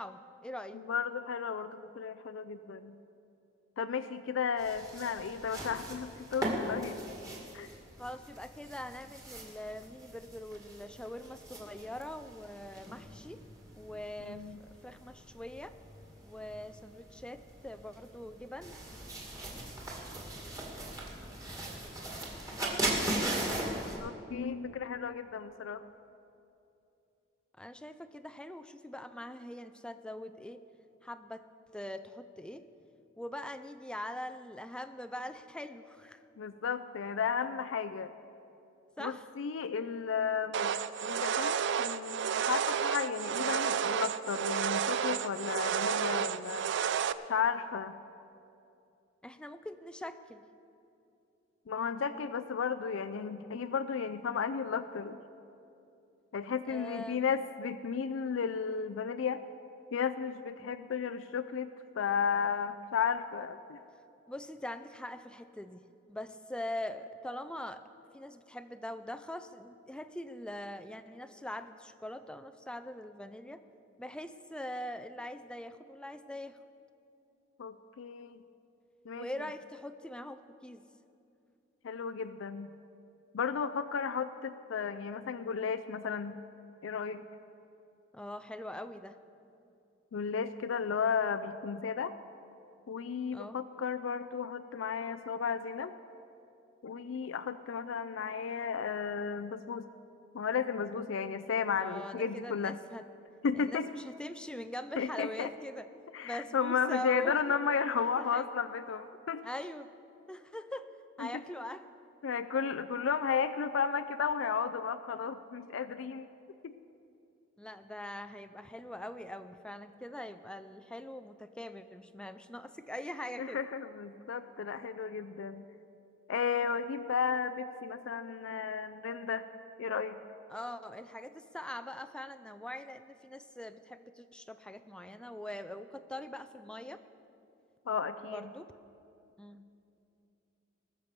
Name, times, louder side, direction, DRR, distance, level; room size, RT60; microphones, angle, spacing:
voice 1, 0.0-0.8 8.0-13.4 13.8-14.5 14.8-15.8 16.2-18.7 27.6-30.6 31.0-31.5 31.7-32.7 33.2-36.2 39.0-39.3 49.2-50.4 56.7-57.3 60.6-60.8 64.3-65.8 66.1-73.6 74.0-76.6 79.1-80.8 88.1-89.2 93.3-93.6 101.8-103.1 103.5-105.9 106.2-107.4 108.2-108.5 109.4-109.9 110.3-110.9 111.2-111.9 117.6-123.6 130.5-137.0 138.3-138.7 139.4-139.7, left 1 dB, 5° left, 11 dB, 0.4 m, -43 dB
voice 2, 0.7-3.0 3.8-7.0 7.5-7.7 14.2-14.6 24.0-25.8 36.4-38.1 39.0-40.7 41.0-46.7 47.3-48.0 51.7-55.2 56.3-59.4 59.9-61.7 62.0-63.8 77.6-78.4 79.1-79.3 81.8-82.7 83.3-86.4 86.8-87.2 90.1-92.2 92.9-95.9 96.8-99.9 100.3-102.8 103.4-103.9 105.0-105.5 106.1-109.4 111.2-111.4 112.2-116.3 116.6-116.8 123.4-125.7 126.3-129.5 129.8-130.2 137.9-138.5, left 6 dB, 75° left, 11 dB, 0.4 m, -34 dB
sound 1, 4.6-24.0, right 1 dB, 20° right, 2.3 m, -40 dB
sound 2, 40.5-47.1, right 7 dB, 65° right, 0.4 m, -31 dB
20.0 x 6.9 x 6.7 m, 2.7 s
head